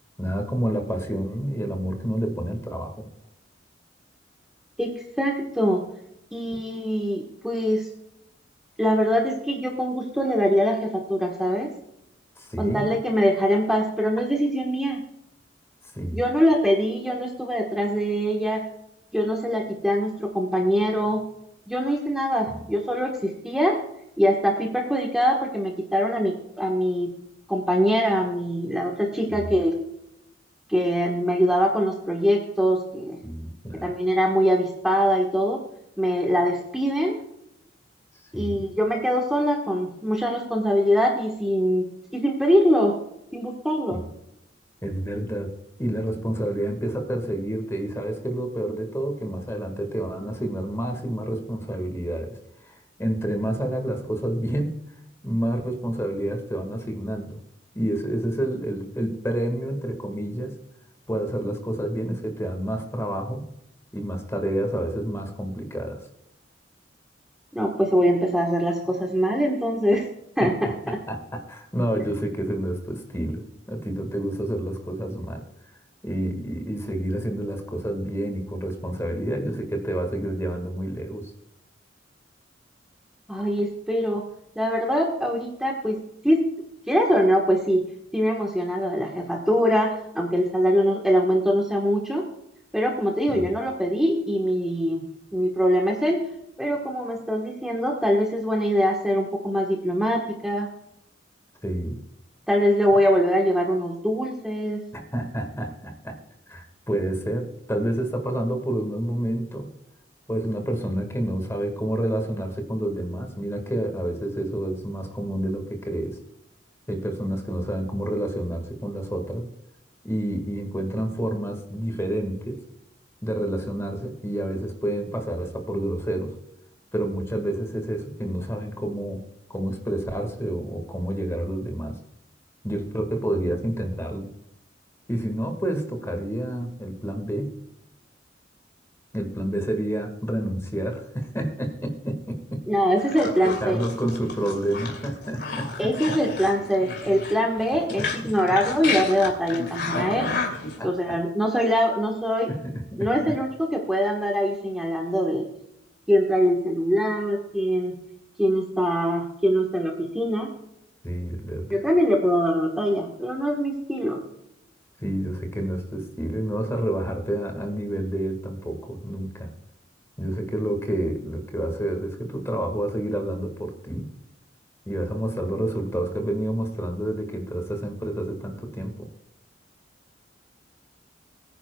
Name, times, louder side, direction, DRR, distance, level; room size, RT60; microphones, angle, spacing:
voice 1, 0.2-3.1 12.3-12.9 15.9-16.2 22.5-22.6 29.3-29.5 33.2-33.9 38.3-38.6 43.9-44.1 44.8-45.5 45.8-52.4 52.6-54.7 55.2-57.4 57.7-60.6 61.1-63.4 63.9-66.1 70.4-75.4 76.0-81.3 93.4-93.5 101.6-102.0 104.9-106.2 106.5-109.7 110.3-116.2 116.9-119.5 120.0-122.6 123.2-126.4 126.9-129.2 129.5-132.0 132.6-134.3 135.1-137.5 139.1-142.6 143.4-146.1 147.9-148.3 150.0-150.1 150.8-151.2 152.5-153.3 161.0-161.8 165.0-169.5 170.2-174.1 174.8-179.1, right 1 dB, 15° left, 5 dB, 1.9 m, -29 dB
voice 2, 4.8-5.9 6.3-7.9 8.8-11.7 12.6-15.0 16.1-18.6 19.1-21.2 21.7-23.8 24.2-27.1 27.5-29.8 30.7-33.2 33.8-35.6 36.0-37.1 38.3-43.0 43.3-44.0 67.5-70.1 70.4-70.5 83.3-84.2 84.5-86.5 86.9-87.9 88.1-92.3 92.7-95.0 95.3-96.2 96.6-100.7 102.5-104.8 142.7-143.8 145.8-150.3 150.8-152.5 153.0-155.4 156.1-158.0 158.4-160.5 161.7-164.2, equal, 5° right, 0 dB, 1.4 m, -23 dB
sound 1, 143.0-150.8, left 4 dB, 60° left, 2.9 m, -31 dB
22.0 x 10.0 x 2.3 m, 0.80 s
head